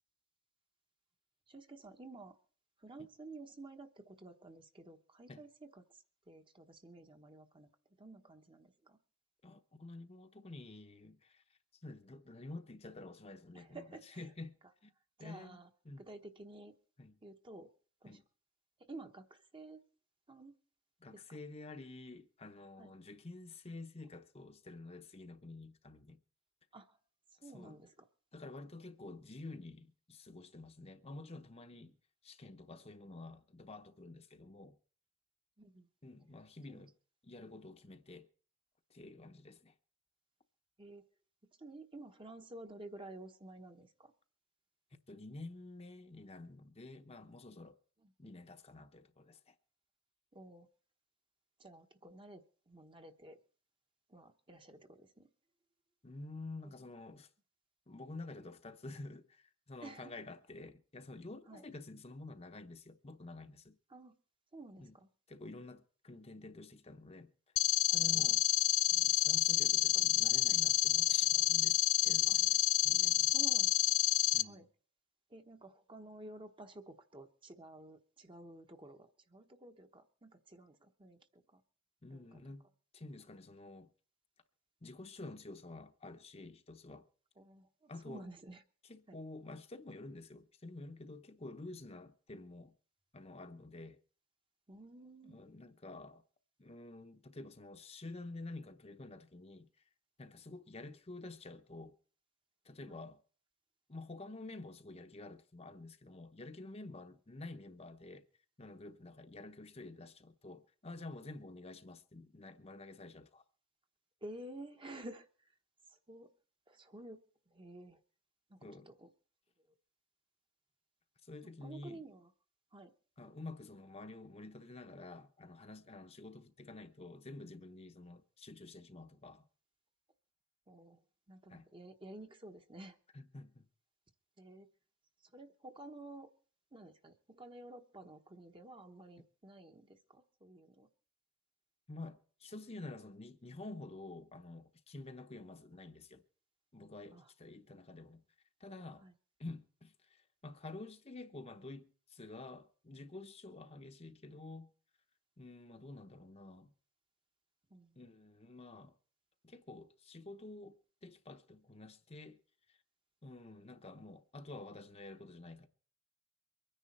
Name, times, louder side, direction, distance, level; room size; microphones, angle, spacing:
voice 1, 1.5-2.4 2.8-7.7 8.0-9.0 13.5-14.2 15.2-15.7 16.0-16.7 17.2-17.7 18.0-18.2 18.8-19.8 20.3-20.5 21.1-21.2 22.8-22.9 26.7-27.0 27.4-27.9 35.6-35.9 36.7-36.8 40.8-41.0 41.6-44.1 48.0-48.3 50.3-50.7 51.6-53.4 54.1-55.3 56.6-56.9 59.8-60.1 61.5-61.6 63.9-64.2 64.5-65.1 68.0-68.4 72.3-72.4 73.3-73.7 74.4-74.7 75.3-81.6 82.1-82.4 87.4-88.6 89.1-89.2 94.7-95.4 102.9-103.0 114.2-115.3 115.9-116.3 116.7-117.2 117.5-118.0 118.5-119.1 121.6-122.3 122.7-122.9 130.7-131.0 131.3-133.0 134.4-134.7 135.2-136.3 136.7-140.9 147.1-147.3 149.0-149.1 157.7-158.0, right 2 dB, 25° right, 1.1 m, -52 dB
voice 2, 9.4-11.4 11.8-14.9 15.2-16.1 17.0-17.2 18.1-18.2 21.0-26.2 27.5-27.8 28.3-32.0 32.2-34.8 36.0-36.9 37.2-38.3 38.9-39.7 45.1-47.8 48.2-49.5 56.0-57.3 57.9-63.8 64.8-65.0 65.3-67.3 67.9-68.4 68.9-72.6 72.8-73.3 74.3-74.7 82.0-82.7 82.9-83.9 84.8-87.1 87.9-88.2 88.8-92.7 93.1-94.0 95.2-96.2 96.6-99.7 100.2-101.9 102.6-103.2 103.9-108.2 108.6-113.4 118.6-118.9 121.2-122.0 123.2-129.4 131.5-131.7 133.1-133.7 141.9-146.2 146.7-148.2 148.6-149.0 149.4-154.7 155.4-156.7 158.0-159.0 159.4-162.4 162.7-162.8 163.2-165.7, left 2 dB, 30° left, 0.9 m, -50 dB
sound 1, 67.6-74.4, left 14 dB, 85° left, 0.6 m, -29 dB
23.5 x 10.0 x 4.3 m
head